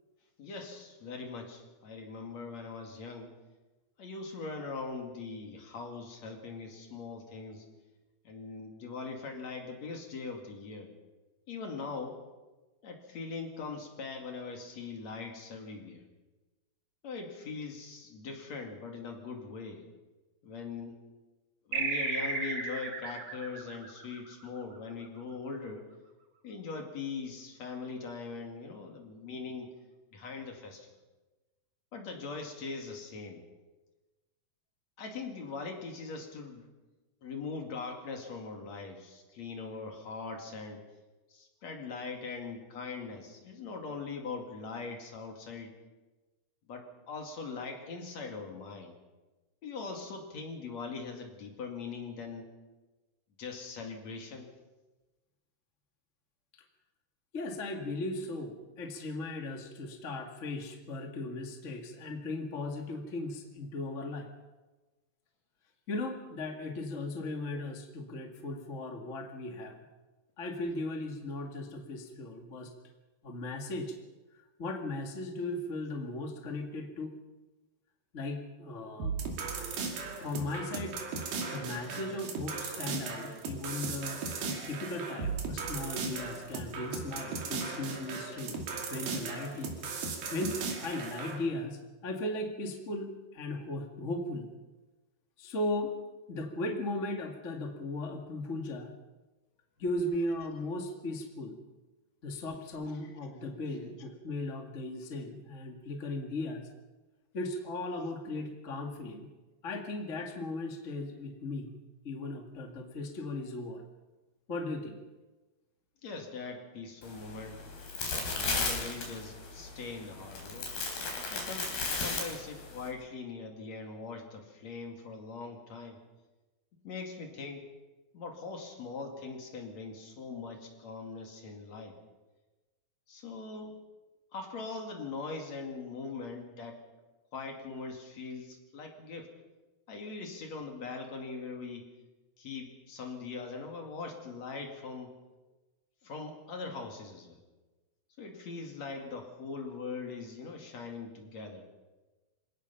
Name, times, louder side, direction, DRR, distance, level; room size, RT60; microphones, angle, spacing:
voice 1, 0.4-3.4 4.0-7.7 8.2-10.9 11.5-12.2 12.8-16.0 17.0-19.9 20.4-21.1 21.7-25.9 26.4-29.7 30.1-31.0 31.9-33.4 35.0-36.7 37.2-40.8 41.3-45.7 46.7-49.0 49.6-52.5 53.4-54.5 116.0-117.7 118.1-120.7 121.3-126.0 126.8-127.7 128.1-132.0 133.1-133.8 134.3-136.8 137.3-139.3 139.9-141.9 142.4-145.1 146.0-147.4 148.2-151.7, left 4 dB, 50° left, 3 dB, 3.3 m, -41 dB
sound 1, 21.7-24.7, right 4 dB, 35° right, 2.3 m, -34 dB
voice 2, 57.3-64.3 65.9-69.8 70.4-72.7 73.2-74.0 74.6-77.2 78.1-79.1 79.5-79.8 80.2-81.0 81.5-88.6 88.9-94.5 95.4-95.9 96.3-98.9 99.8-101.6 102.2-106.7 107.3-109.3 109.6-111.7 112.0-113.8 114.5-115.0, left 2 dB, 30° left, 3 dB, 1.5 m, -37 dB
sound 2, 79.0-91.4, right 4 dB, 80° right, 4.4 m, -37 dB
sound 3, 117.0-122.9, left 4 dB, 80° left, 5.7 m, -35 dB
26.5 x 17.0 x 5.7 m, 1.2 s
omnidirectional pair, 4.2 m